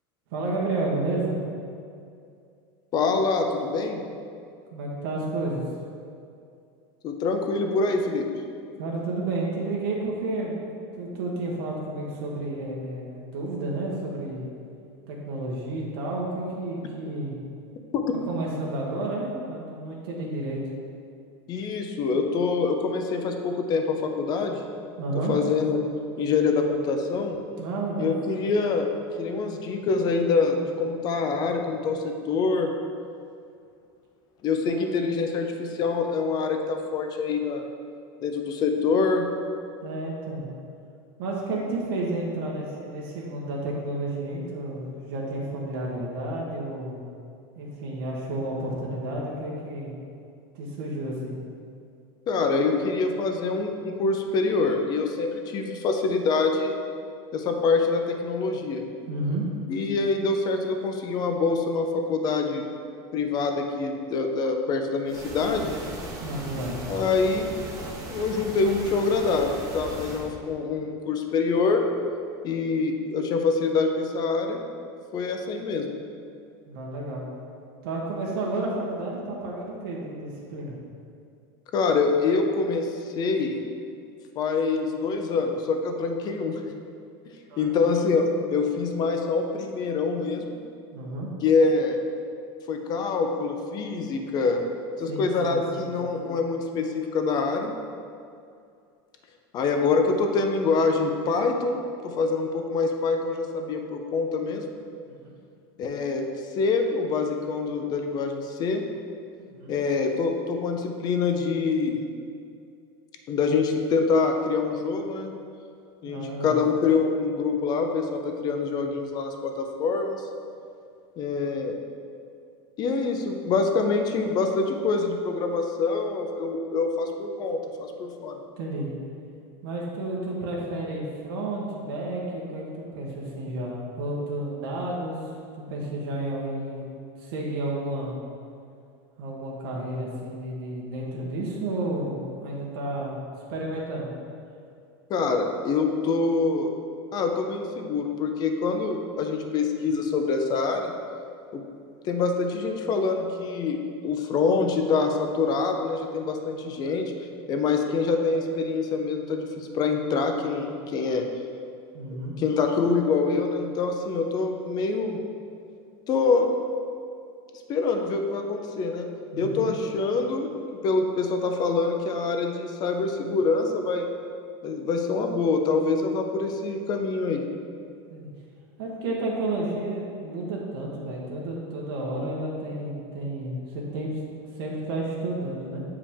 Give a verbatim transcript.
Fala, Gabriel, beleza? Fala, tudo bem? Como é que tá as coisas? Tudo tranquilo por aí, Felipe? Cara, tudo bem. Te liguei porque tu, tu tinha falado comigo sobre eh, dúvida, né? Sobre tecnologia e tal. O que que, que tá começando agora, é? Eu não, não entendi direito. Isso, eu tô, eu comecei faz pouco tempo a faculdade, tô Aham. fazendo engenharia da computação Ah, e eu legal. queria, queria umas dicas aí da, de como tá a área, como tá o setor. Eu sei que inteligência artificial é uma área que tá forte aí na, dentro do setor. É, então. Mas o que é que te fez entrar nesse, nesse mundo da tecnologia, hein? Tu já tinha familiaridade ou, enfim, achou uma oportunidade? O que é que te surgiu assim? Cara, eu queria fazer um, um curso superior e eu sempre tive facilidade nessa parte da tecnologia. Uhum. E aí deu certo que eu consegui uma bolsa numa faculdade privada aqui da, da- perto da minha cidade. Ah, legal. Aí eu juntei um útil ao agradável. Eu estava fazendo um, um curso superior e eu tinha facilidade nessa área. Foi essa aí mesmo. Ah, legal. Tá, começou agora a faculdade e tá pagando o quê de disciplina? Cara, eu comecei faz dois anos, só que eu tranquei um. Então, Ah, assim, ó, eu fiz mais só o primeirão mesmo, aham. que é foi cálculo, física, essas Sim, coisas sim, aradas que sim. não, não é muito específica da área. Aí agora que eu tô tendo linguagem Python, tô fazendo um pouco mais Python, eu já sabia por conta mesmo. Uhum, É C, o basicão do- da linguagem C. uhum. É, tô, tô com a disciplina de da gente tentar criar um jogo, né? A Ah, gente, cada um legal. criou um grupo lá, o pessoal tá criando joguinhos lá nas plataformas. E é isso, basicamente bastante coisa de programação, eu, eu faço por conta, eu faço por fora. Entendi. Mas tu, tu prefere front, back? O que é que tu pensa assim já? Ou tu, dados? Tu pensa já em, em seguir alguma, alguma carreira assim de, de dentro disso ou ainda tá experimentando? Cara, eu tô. Ah, eu tô meio inseguro, porque quando a gente pesquisa sobre essa área, o- tem bastante gente falando que o front está saturado, né? Já tem bastante gente, é mais quem já tem experiência mesmo, tá difícil para entrar, quem, quem é, Uhum. quem tá cru igual eu, né? Então, assim, eu tô meio. Tô esperando ver o que vai acontecer, né? Eu tô Uhum. achando, pelo que o pessoal tá falando, que a área de cibersegurança vai, vai ser uma boa. Talvez eu vá por esse caminho aí. Entendi. É porque a tecnologia muda tanto, velho. Toda, toda hora ela tem, tem. Você tem que sempre estar estudando, né?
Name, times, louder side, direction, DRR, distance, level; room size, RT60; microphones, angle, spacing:
voice 1, 0.3-1.4 4.7-5.6 8.8-14.4 15.1-17.3 18.3-20.6 25.0-25.3 27.6-28.1 34.7-34.8 39.8-40.5 41.2-47.0 47.6-49.9 50.5-51.3 59.1-59.4 66.2-66.8 76.7-77.2 77.8-80.7 87.5-87.7 90.9-91.3 95.1-95.9 105.0-105.4 109.4-109.7 116.0-116.6 128.6-128.9 129.6-135.2 135.6-136.9 137.2-138.2 139.2-142.2 142.4-143.2 143.5-144.1 161.9-162.4 169.3-169.7 178.1-178.3 178.8-184.2 184.6-185.8, right 2 dB, 80° right, -3 dB, 1.1 m, -31 dB
voice 2, 2.9-4.0 7.0-8.3 17.9-18.0 21.5-24.6 25.3-25.8 26.2-27.4 28.0-28.9 29.2-32.7 34.4-37.6 38.2-39.3 52.3-56.7 57.3-58.9 59.7-62.6 63.1-65.7 66.9-67.5 68.1-71.8 72.4-74.6 75.1-75.9 81.7-83.6 84.4-86.6 87.6-90.6 91.4-92.0 92.7-94.6 95.0-97.7 99.5-104.6 105.8-106.2 106.6-108.9 109.7-112.1 113.3-115.3 116.0-120.2 121.2-121.8 122.8-128.3 145.1-146.7 147.1-150.9 151.5-151.6 152.0-157.1 157.5-161.3 162.4-165.2 166.1-166.5 167.7-169.0 169.4-170.5 170.8-174.1 174.6-177.4, left 4 dB, 35° left, 4 dB, 0.6 m, -25 dB
sound 1, 65.1-70.3, right 2 dB, 30° right, 1.0 m, -37 dB
7.1 x 4.9 x 3.5 m, 2.4 s
supercardioid pair, 150°, 12 cm